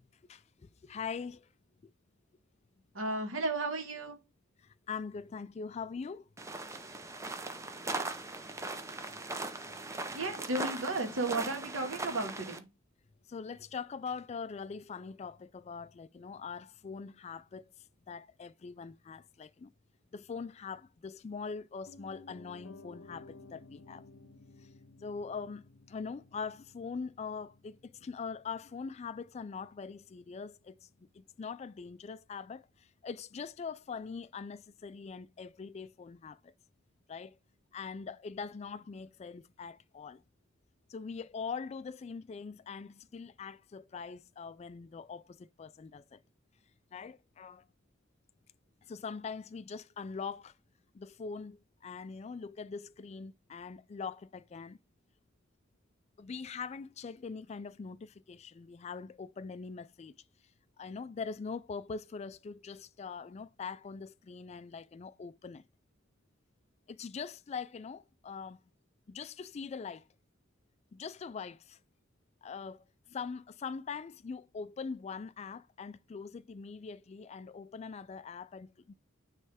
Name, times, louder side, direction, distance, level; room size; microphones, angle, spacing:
voice 1, 0.3-1.5 1.8-1.9 4.6-6.3 13.3-17.7 18.1-19.7 20.1-24.0 24.6-24.7 25.0-30.8 31.1-36.5 37.1-37.4 37.7-40.2 40.9-46.2 46.9-47.7 48.9-50.6 50.9-54.8 56.2-60.2 60.8-65.6 66.9-68.6 69.1-70.1 70.9-71.8 72.4-78.9, left 5 dB, 35° left, 0.3 m, -42 dB
voice 2, 2.9-4.2 10.1-12.7, right 2 dB, 80° right, 1.9 m, -34 dB
sound 1, 6.4-12.6, right 2 dB, 15° right, 0.7 m, -39 dB
Piano, 21.8-31.8 32.1-32.2, left 2 dB, 75° left, 0.7 m, -57 dB
9.3 x 3.2 x 3.5 m
head